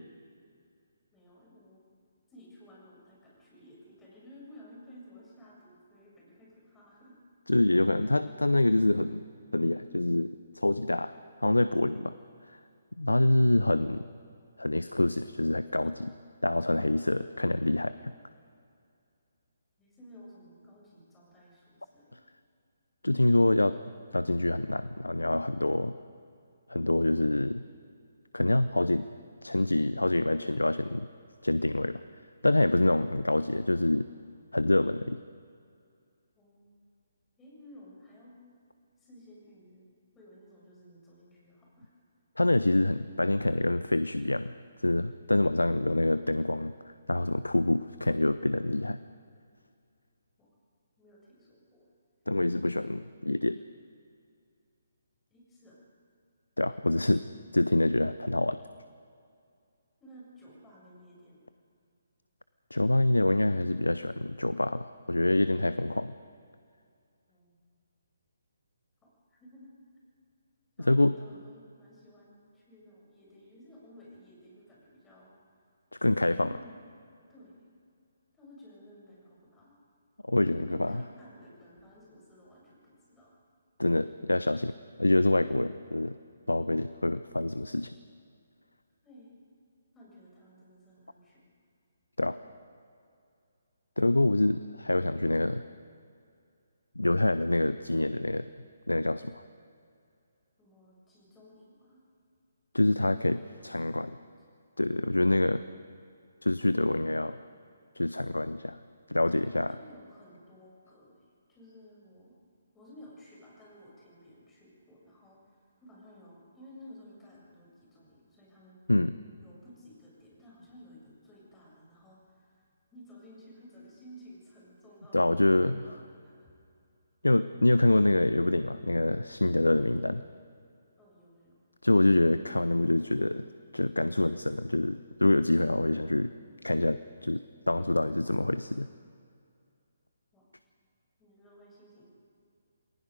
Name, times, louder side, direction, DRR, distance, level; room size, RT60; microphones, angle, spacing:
voice 1, 1.1-1.8 2.3-7.1 19.8-22.2 36.4-36.8 37.4-38.4 39.0-39.9 40.1-41.9 50.4-50.5 51.0-51.9 55.3-55.7 60.0-61.4 67.3-67.5 69.0-69.7 70.8-75.3 76.4-77.0 77.3-77.7 78.4-79.8 80.5-83.3 89.0-89.4 89.9-91.4 100.6-102.0 103.1-104.3 109.6-112.4 112.7-118.8 119.4-122.6 122.9-126.5 131.0-131.6 140.3-140.5 141.2-142.1, equal, 10° left, -4 dB, 7.6 m, -54 dB
voice 2, 7.5-9.2 9.5-11.1 11.4-12.1 12.5-12.6 13.0-14.1 14.6-16.1 16.4-18.1 23.0-23.8 24.1-25.9 26.7-27.6 28.3-29.1 29.4-31.1 31.4-32.0 32.4-34.1 34.5-35.2 42.4-44.5 44.8-46.7 47.1-49.0 52.3-53.6 56.6-57.2 57.5-58.6 62.7-66.1 70.8-71.1 76.0-76.5 80.2-81.0 83.8-86.1 86.5-87.9 92.2-92.4 94.0-95.6 97.0-98.5 98.9-99.4 102.7-104.1 104.8-105.6 106.4-107.4 108.0-108.8 109.1-109.7 118.9-119.2 125.1-125.8 127.2-130.2 131.8-133.5 133.7-136.3 136.6-138.9, left 2 dB, 80° left, 14 dB, 0.6 m, -26 dB
28.5 x 20.0 x 5.3 m, 2.4 s
figure-of-eight pair, 140°, 0 cm